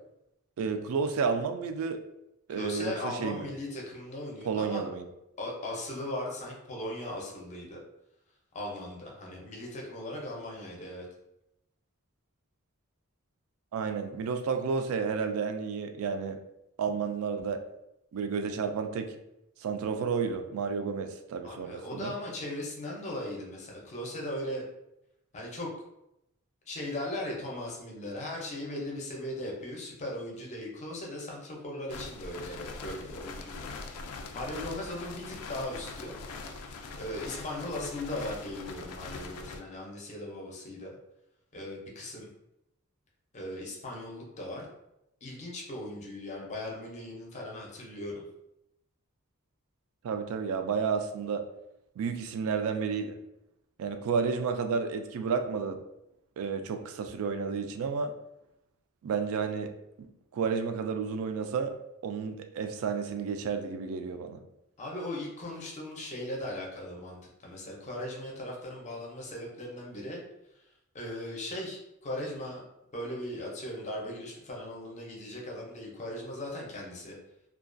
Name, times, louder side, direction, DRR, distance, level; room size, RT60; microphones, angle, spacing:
voice 1, 0.6-2.0 2.5-3.5 4.4-5.1 13.7-16.4 16.8-17.6 18.1-19.1 19.6-22.1 50.0-51.5 52.0-53.2 53.8-55.8 56.4-58.1 59.0-59.7 60.0-61.8 62.0-64.4, right 5 dB, 65° right, 7 dB, 0.3 m, -31 dB
voice 2, 2.5-4.9 5.4-7.8 8.5-11.1 21.4-24.6 25.3-25.7 26.7-34.0 34.3-36.1 36.9-41.0 41.5-42.3 43.3-44.7 45.2-48.2 64.8-70.2 70.9-72.6 72.9-77.1, left 1 dB, 30° left, -2 dB, 0.5 m, -38 dB
sound 1, 31.9-39.6, left 4 dB, 80° left, 0.3 m, -42 dB
2.3 x 2.2 x 2.5 m, 0.85 s
head